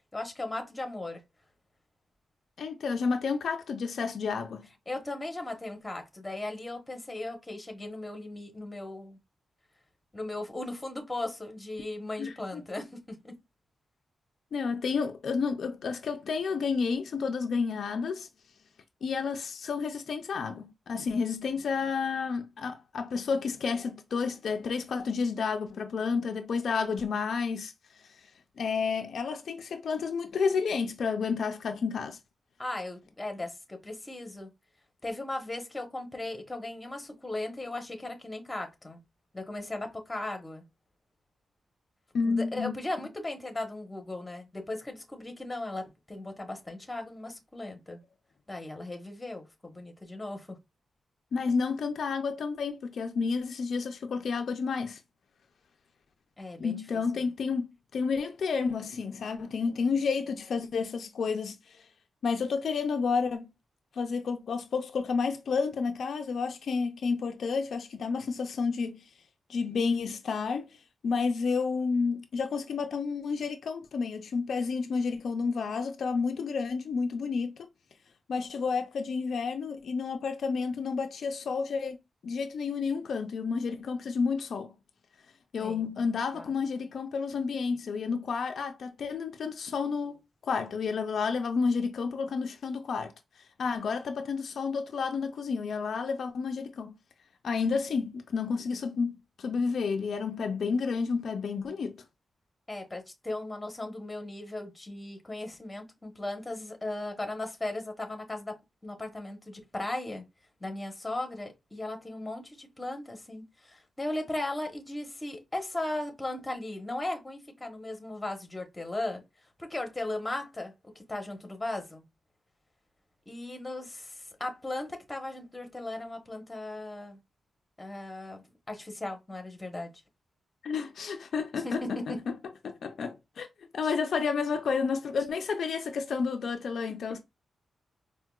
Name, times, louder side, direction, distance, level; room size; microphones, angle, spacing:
voice 1, 0.1-1.2 4.9-9.2 10.1-13.4 32.6-34.5 35.0-39.0 39.3-40.6 42.2-48.0 48.5-50.6 56.4-57.0 85.6-85.9 86.3-86.5 102.7-108.6 108.8-110.2 110.6-119.2 119.6-122.0 123.3-127.2 127.8-129.9 131.5-132.2, left 2 dB, 15° left, 0.9 m, -37 dB
voice 2, 2.6-4.7 12.2-12.6 14.5-18.3 19.0-27.7 28.6-32.2 42.1-42.7 51.3-55.0 56.6-61.9 62.2-63.5 64.0-69.0 69.5-70.7 71.0-77.7 78.3-82.0 82.2-84.7 85.5-93.1 93.6-96.9 97.4-101.9 130.6-132.0 132.6-133.5 133.7-137.2, left 5 dB, 70° left, 0.4 m, -30 dB
4.6 x 2.1 x 2.2 m
wide cardioid pair, 110°, 0 cm